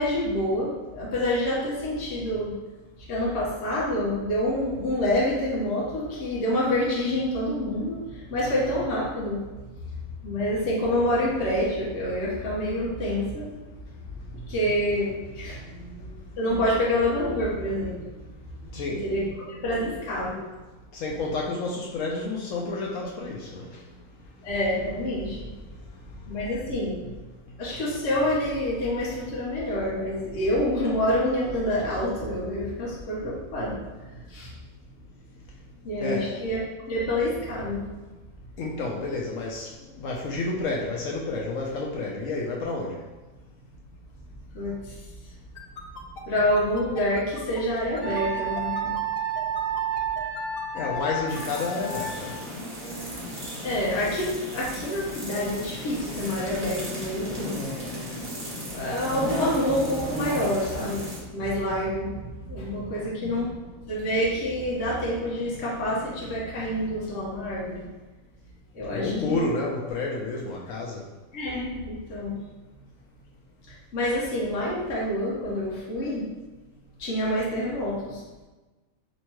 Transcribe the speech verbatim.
de boa, apesar de já ter sentido, acho que ano passado, deu um, um leve terremoto que deu uma vertigem em todo mundo, mas foi tão rápido. Mas assim, como eu moro em prédio, eu ia ficar meio tensa, porque você não pode pegar o elevador, por exemplo. Sim. Você teria que correr para as escadas. Sem contar que os nossos prédios não são projetados para isso, né? É, realmente. Mas assim, acho que o seu ele tem uma estrutura melhor, mas eu moro em andar alto, eu ia ficar super preocupada. E eu é. acho que ia ir pela escada. Então, beleza, mas vai fugir do prédio, vai sair do prédio, não vai ficar no prédio. E aí, vai pra onde? Putz. Pra algum lugar que seja área aberta, né? É, o mais indicado é a área aberta. É, aqui, aqui na cidade é difícil ter uma área aberta, né? É uma rua um pouco maior, sabe? Mais larga. Uma coisa que não... Você vê que dá tempo de escapar se estiver caindo, sei lá, uma árvore. Eu é acho escuro, que... né? Um prédio mesmo, uma casa. É, então... Mas assim, lá em Taiwan, quando eu fui, tinha mais terremotos.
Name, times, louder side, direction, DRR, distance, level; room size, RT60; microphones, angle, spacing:
voice 1, 0.0-2.5 3.1-8.0 8.3-9.4 10.2-13.5 14.5-15.6 16.4-18.0 18.6-19.2 19.5-20.3 24.4-25.4 26.3-27.1 27.6-33.8 34.3-34.5 35.8-36.6 36.9-37.8 44.5-44.8 46.3-49.0 53.6-57.5 58.7-61.0 61.3-62.1 62.5-63.5 63.9-67.8 68.7-69.5 71.3-72.4 73.9-76.2 77.0-78.2, left 1 dB, 55° left, -6 dB, 1.2 m, -27 dB
voice 2, 15.5-16.0 16.7-16.9 18.7-19.8 20.9-23.8 36.0-36.4 38.6-43.0 50.7-52.4 60.5-60.7 61.0-61.1 62.8-63.3 68.9-71.0, left 3 dB, 70° left, -2 dB, 0.9 m, -31 dB
sound 1, 45.5-51.8, left 5 dB, 90° left, 0.5 m, -40 dB
Wind instrument woodwind instrument, 48.0-52.2, right 5 dB, 25° left, 1.0 m, -30 dB
sound 2, 51.3-61.2, equal, 30° right, 0.9 m, -35 dB
2.9 x 2.6 x 4.4 m, 1.2 s
omnidirectional pair, 1.5 m